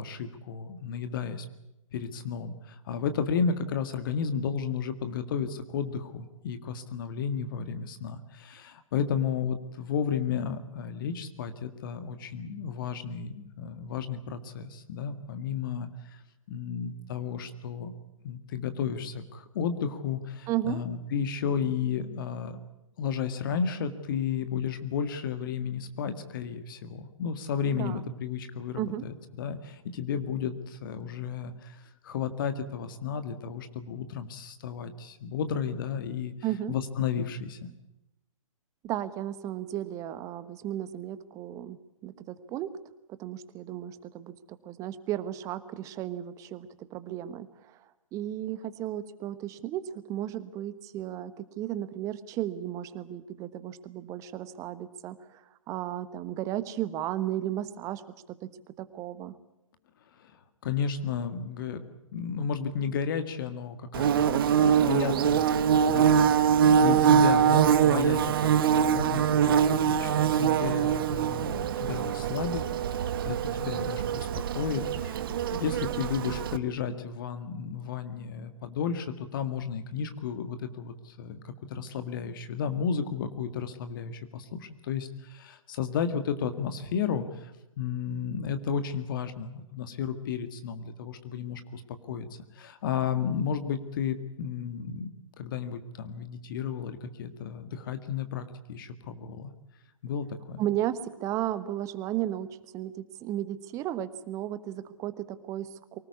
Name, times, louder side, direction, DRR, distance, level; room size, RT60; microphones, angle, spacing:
voice 1, 0.0-1.5 1.9-16.2 16.5-17.9 18.2-22.6 23.0-36.3 36.7-37.7 60.2-60.4 60.6-61.8 62.1-65.5 65.8-66.2 66.6-92.3 92.5-99.5 100.0-100.6, left 7 dB, 40° left, 9 dB, 1.9 m, -33 dB
voice 2, 20.5-20.8 27.8-28.0 28.7-29.0 36.4-36.8 38.8-42.7 43.1-47.8 48.1-58.0 58.4-58.5 58.8-59.3 100.6-106.0, right 12 dB, 20° right, 14 dB, 1.2 m, -34 dB
Bird / Buzz, 63.9-76.6, right 8 dB, 40° right, 1.3 m, -24 dB
24.0 x 19.0 x 8.4 m, 0.91 s
figure-of-eight pair, 130°, 17 cm